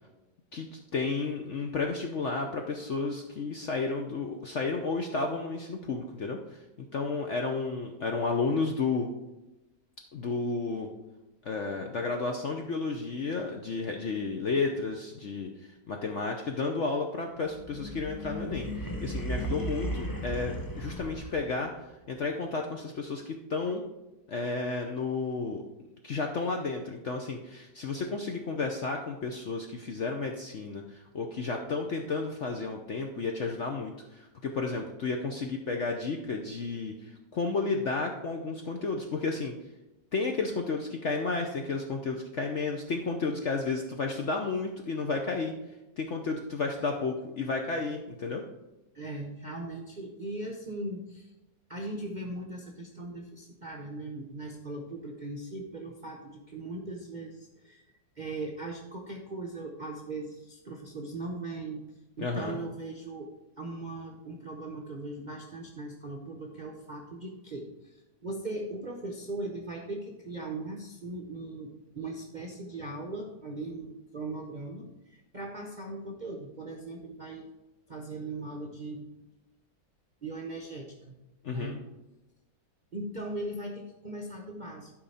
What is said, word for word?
que tem um pré-vestibular para pessoas que saíram do saíram ou estavam no ensino público, entendeu? Então eram eram alunos do do é, da graduação de biologia, de, de letras, de matemática, dando aula para pessoas que queriam entrar no Enem. E assim, me ajudou muito é, justamente pegar, entrar em contato com essas pessoas que estão é, no que já estão lá dentro. Então, assim, se você conseguir conversar com pessoas que fizeram medicina ou que já estão tentando fazer há um tempo, ia te ajudar muito. Porque, por exemplo, tu ia conseguir pegar a dica de como lidar com alguns conteúdos. Porque, assim, tem aqueles conteúdos que caem mais, tem aqueles conteúdos que caem menos, tem conteúdos que, às vezes, tu vai estudar muito e não vai cair. Tem conteúdo que tu vai estudar pouco e vai cair, entendeu? É, realmente. E, assim, a gente vê muito essa questão deficitária, né, na escola pública em si, pelo fato de que muitas vezes é, qualquer coisa, às vezes os professores não vêm. Então uhum. eu vejo uma, um problema que eu vejo bastante na escola pública é o fato de que você, o professor, ele vai ter que criar uma, um, uma espécie de aula ali, um cronograma, para passar um conteúdo. Por exemplo, vai fazer uma aula de bioenergética. Uhum. Então, ele vai ter que começar do básico.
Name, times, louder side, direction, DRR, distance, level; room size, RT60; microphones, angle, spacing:
voice 1, 0.5-6.6 6.9-9.1 10.1-10.9 11.4-15.5 15.9-21.7 22.1-23.8 24.3-25.6 26.0-39.5 40.1-45.5 46.0-48.4 62.2-62.6 81.4-81.8, left 4 dB, 60° left, 3 dB, 0.8 m, -32 dB
sound 1, 17.4-21.7, equal, 20° left, 0.6 m, -35 dB
voice 2, 48.9-51.3 51.7-61.9 62.2-63.3 63.6-77.5 77.9-79.1 80.2-81.2 81.5-81.8 82.9-84.9, right 2 dB, 40° right, 0 dB, 0.6 m, -39 dB
11.5 x 5.0 x 4.1 m, 0.98 s
omnidirectional pair, 2.0 m